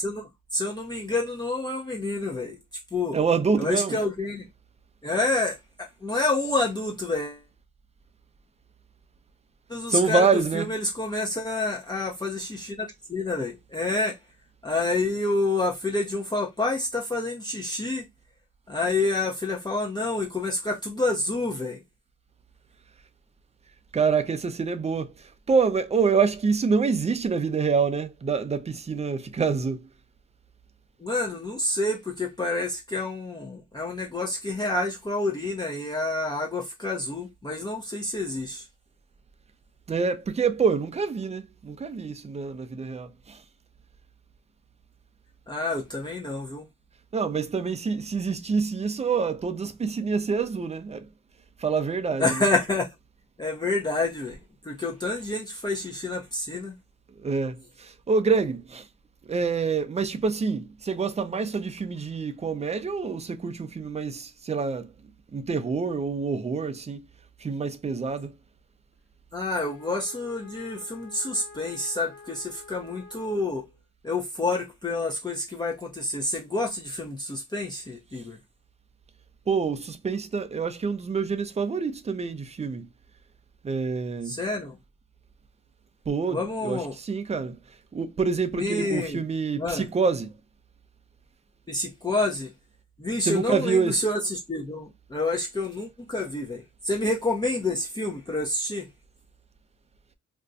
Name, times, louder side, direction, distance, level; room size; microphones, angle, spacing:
voice 1, 0.0-2.6 2.9-3.2 3.6-4.4 5.0-7.4 9.7-10.3 10.5-14.2 14.6-18.1 18.7-21.8 31.0-38.7 45.5-46.7 52.2-52.9 53.4-54.4 54.6-56.8 69.3-73.6 74.0-78.4 84.2-84.8 86.3-86.9 88.5-89.2 89.6-89.8 91.7-92.5 93.0-98.9, left 2 dB, 15° left, 0.7 m, -28 dB
voice 2, 3.1-4.0 9.9-10.7 23.9-29.9 39.9-43.4 47.1-51.1 51.6-52.4 57.2-58.9 59.2-64.9 65.3-67.0 67.4-68.3 78.1-78.2 79.5-82.9 83.6-84.4 86.1-87.6 87.9-90.3 93.2-94.0, right 5 dB, 20° right, 0.5 m, -26 dB
Wind instrument woodwind instrument, 69.6-73.8, left 4 dB, 35° left, 1.1 m, -48 dB
2.6 x 2.2 x 3.8 m
cardioid pair, 90°, 30 cm